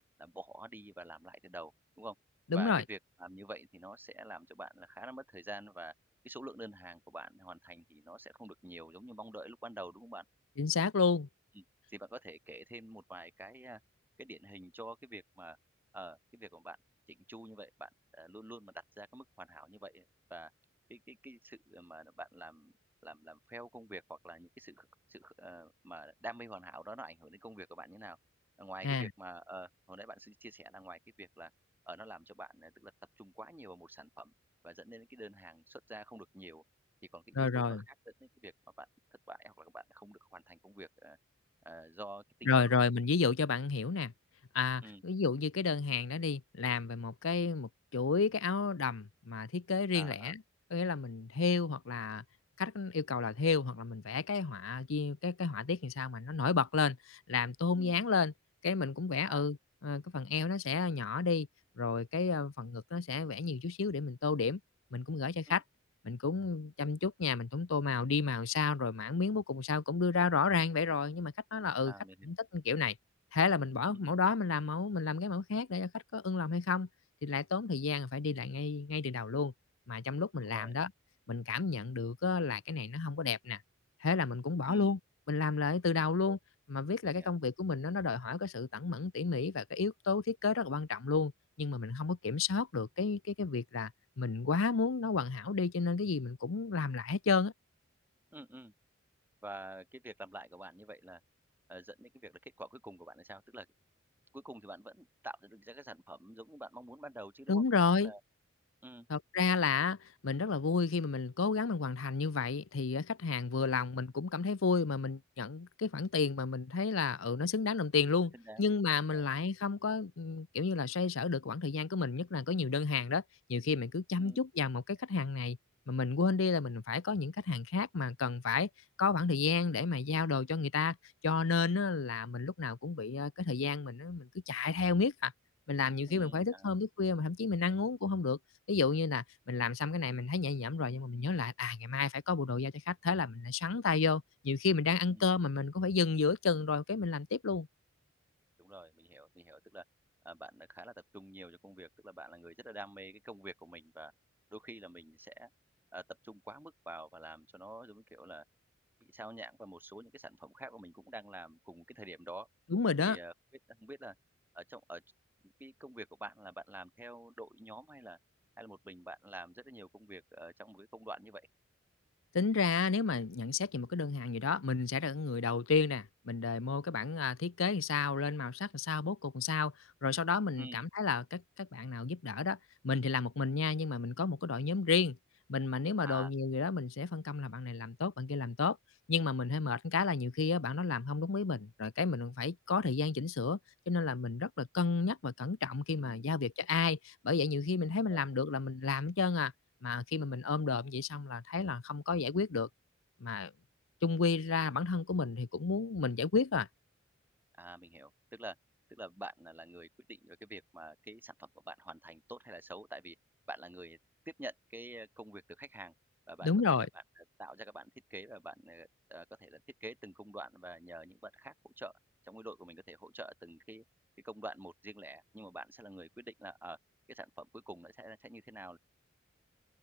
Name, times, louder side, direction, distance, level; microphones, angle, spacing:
voice 1, 0.2-1.7 2.0-2.2 2.5-5.9 6.2-10.2 11.6-11.7 11.9-13.8 14.2-15.6 15.9-16.8 17.1-20.5 20.9-22.7 23.0-28.2 28.6-31.5 31.9-32.9 33.2-34.3 34.6-36.6 37.1-37.9 38.2-38.9 39.3-41.2 41.7-42.8 44.8-45.0 49.9-50.3 57.7-58.0 59.2-59.4 65.5-65.6 71.8-72.3 73.9-74.1 80.4-80.7 84.7-85.0 86.3-86.4 87.0-87.3 98.3-98.7 99.4-101.2 101.7-103.7 104.3-107.6 107.9-108.2 108.8-109.1 118.3-118.7 119.1-119.3 124.2-124.4 136.0-136.8 145.1-145.2 148.6-149.8 150.2-154.1 154.5-155.5 155.9-158.4 159.0-162.5 163.0-163.3 163.7-164.1 164.5-165.0 165.4-168.2 168.6-171.5 180.6-180.9 186.0-186.3 196.0-196.3 198.1-198.3 207.6-208.6 208.9-213.2 213.5-214.0 214.3-215.9 216.3-221.9 222.2-223.8 224.2-226.8 227.1-228.8, right 1 dB, 10° right, 5.5 m, -48 dB
voice 2, 2.5-2.8 10.6-11.3 28.8-29.1 37.4-37.8 42.5-44.1 44.5-50.4 50.7-52.2 52.6-58.3 58.6-59.6 59.8-61.5 61.8-64.6 64.9-65.6 66.0-71.9 72.2-73.0 73.3-76.9 77.2-79.5 79.9-80.9 81.3-83.6 84.0-85.0 85.3-86.4 86.7-91.3 91.6-93.9 94.2-97.5 107.5-108.1 109.1-110.0 110.2-118.3 118.6-123.2 123.5-125.6 125.9-128.7 129.0-131.0 131.2-135.3 135.7-138.4 138.7-147.7 162.7-163.2 172.3-179.7 180.0-182.6 182.8-185.2 185.5-188.8 189.1-193.6 193.9-199.5 199.8-202.7 203.2-203.5 204.0-206.7 216.4-216.9, left 5 dB, 85° left, 0.7 m, -32 dB
head